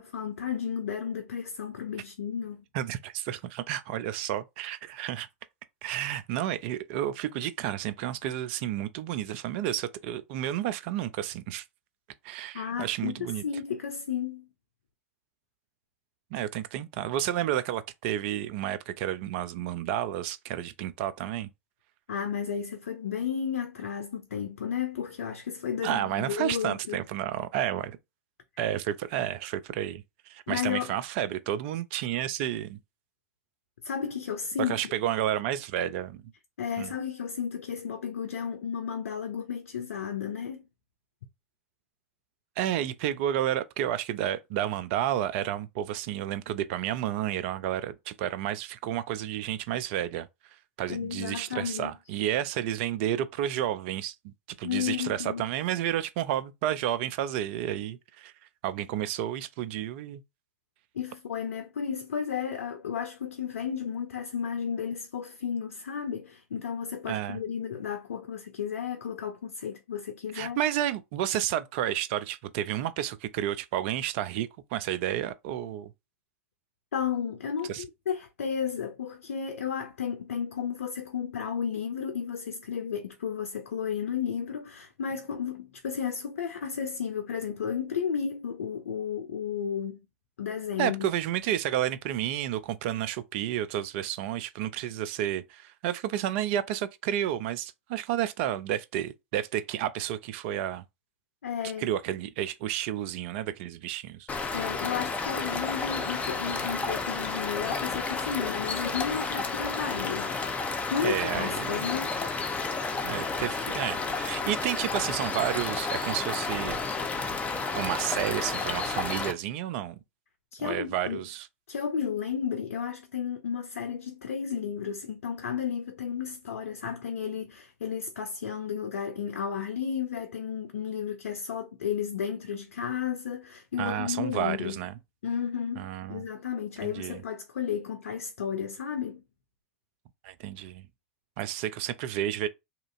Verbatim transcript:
Falando, tadinho, deram depressão pro bichinho. A depressão, olha só. Não, eu, eu fico de cara, assim, porque é umas coisas assim muito bonitas. Eu falo, meu Deus, eu- eu- o meu não vai ficar nunca assim. Ah, Acho muito fica bonito. assim, fica assim. É, eu tenho que tentar. Você lembra daquela que teve uma época que era umas mandalas, que era de pintar também? Ah, mas aí você foi bem atrás no tempo, né? Porque eu acho que isso foi Ah, mas não faz tanto dois mil e doze. tempo, não. É, mas- é, foi por, é, foi por aí. Mas Mas também foi eu, uma febre, todo mundo tinha esse. sabe o que que eu Só que eu acho sinto? que pegou uma galera mais velha. É, Hum. sabe o que que eu sinto? Que esse Bob Good é um- uma mandala gourmetizada, né? É, e pegou a galera, porque eu acho que da, da Mandala era um povo assim, eu lembro que eu dei pra minha mãe, era uma galera, tipo, era mais, ficou uma coisa de gente mais velha, pra desestressar. Exatamente. E essa eles venderam pros jovens, tipo, desestressar Uhum. também, mas virou tipo um hobby pra jovem fazer. E aí alguém começou, explodiu e. E foi, né? Por isso, pois é, a- eu acho que o que vende muito é essa imagem deles fofinhos, sabe? Então você pode É. colorir da cor que você quiser, colocar o conceito que você quiser. Mas aí, você sabe qual é a história? Tipo, teve uma pessoa que criou, tipo, alguém está rico com essa ideia? Ou. Então, eu não tenho Você- certeza, porque eu, a- tem, tem como você comprar o livro e você escrever, tipo, você colorir no livro, mas, com- tipo assim, é super acessível. Por exemplo, eu imprimi o, o, o, o É, porque eu desenho. vejo muito isso, a galera imprimindo, comprando na Shopee, outras versões, tipo, não precisa ser. Aí eu fico pensando, né, e a pessoa que criou? Mas acho que ela deve estar, deve ter, deve ter que- a pessoa que foi a que É, criou aquele o estilozinho, né, daqueles bichinhos. é, eu acho que talvez ela tenha feito um, um, um pouco de dinheiro, ela pensou que assim, não, mas eu não vou ficar trabalhando com É, aí, peças, né? é, teve, é. E tem tipo assim, são vários, é como se fosse uma série assim de uma famíliazinha ou não? Que Ou é eu, vários? que eu me lembre, eu acho que tem uma série de três livros. Então, cada livro tem uma história, sabe? Tem ele, eles passeando em lugar em, ao ar livre, aí tem um, um livro que é só eles dentro de casa, e o outro Ah, eu são não vários, lembro. né? Uhum, Ah, exatamente. Aí você entendi. pode escolher e contar a história, sabe? Ah, entendi. Mas eu sei que eu sempre vejo.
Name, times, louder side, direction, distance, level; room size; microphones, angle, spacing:
voice 1, 0.0-2.6 12.5-14.5 22.1-27.0 30.5-30.9 33.8-34.8 36.6-40.6 50.9-51.9 54.6-55.5 60.9-70.6 76.9-90.0 90.4-91.1 101.4-101.8 104.5-112.2 120.5-121.2 121.7-134.8 135.2-139.2, left 7 dB, 80° left, 0.5 m, -33 dB
voice 2, 2.7-5.3 5.8-11.6 12.2-13.4 16.3-21.5 25.8-28.0 28.6-32.8 34.7-36.3 36.8-36.9 42.6-50.3 50.8-58.3 58.6-60.2 67.1-67.4 70.3-75.9 77.7-77.8 90.8-100.8 101.8-104.3 111.0-111.8 113.0-117.1 117.7-120.0 120.6-121.5 133.8-135.0 135.8-136.2 136.8-137.2 140.2-140.9 141.4-142.5, right 11 dB, 55° right, 0.4 m, -31 dB
sound 1, 104.3-119.3, left 4 dB, 20° left, 0.7 m, -31 dB
2.8 x 2.5 x 2.4 m
hypercardioid pair, 90°, 7 cm